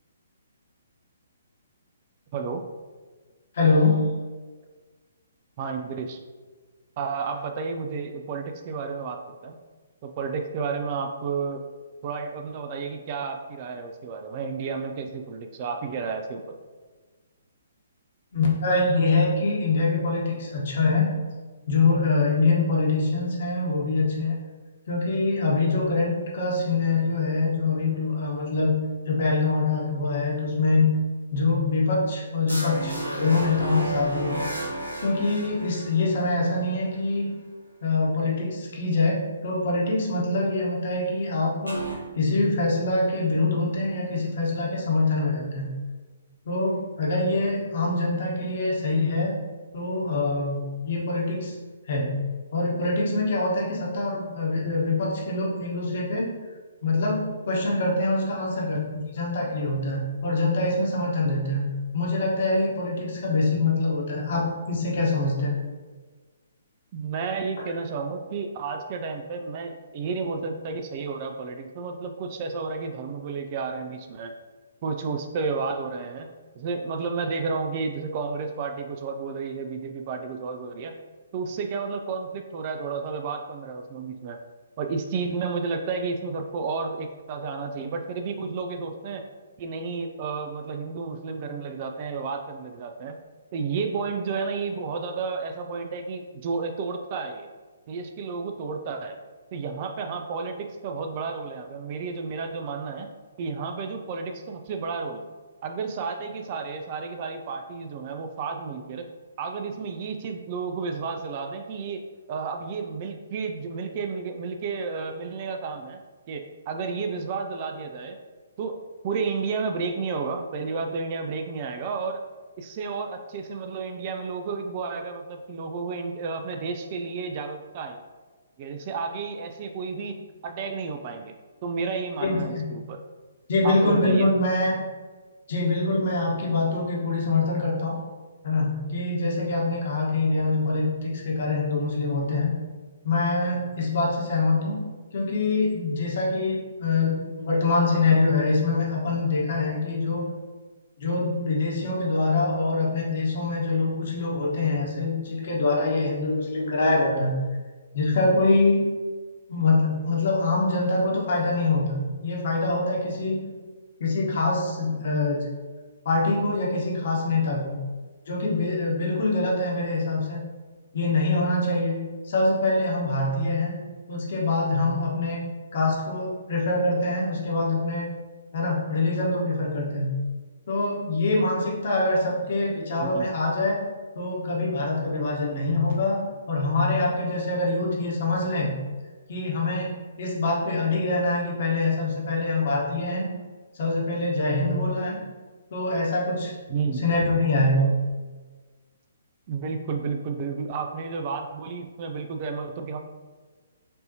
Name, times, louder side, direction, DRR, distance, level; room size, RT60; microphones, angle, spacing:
voice 1, 3.5-4.0 18.3-21.1 21.7-24.3 24.9-28.8 29.0-30.9 31.3-34.4 35.0-37.3 37.8-41.8 42.1-45.7 46.4-49.3 49.7-51.5 51.9-52.1 52.5-56.3 56.8-58.8 59.1-61.7 61.9-65.5 132.2-132.7 133.5-134.8 135.5-138.0 138.4-142.5 143.0-144.8 145.1-150.3 151.0-157.3 157.9-158.9 159.5-163.5 164.0-165.5 166.0-167.7 168.3-170.4 170.9-172.0 172.2-173.8 174.1-175.4 175.7-178.1 178.5-180.1 180.7-183.8 184.1-188.7 189.3-193.3 193.7-195.2 195.7-196.5 196.8-197.9, left 2 dB, 50° left, -3 dB, 1.2 m, -24 dB
voice 2, 5.6-6.2 7.0-9.6 10.0-11.6 12.0-16.6 66.9-74.3 74.8-81.0 81.3-84.4 84.8-89.2 89.6-93.2 93.5-97.5 97.9-99.2 99.5-103.1 103.4-105.2 105.6-109.1 109.4-112.0 112.3-116.0 116.3-118.2 118.6-118.8 119.0-122.2 122.6-128.0 128.6-130.2 130.4-131.3 131.6-133.0 133.6-134.3 183.0-183.3 196.7-197.0 199.5-203.0, right 5 dB, 35° right, 5 dB, 0.3 m, -31 dB
sound 1, 32.5-36.9 41.7-42.0, right 2 dB, 85° right, 0.9 m, -32 dB
5.3 x 2.7 x 2.8 m, 1.4 s
figure-of-eight pair, 130°, 0 cm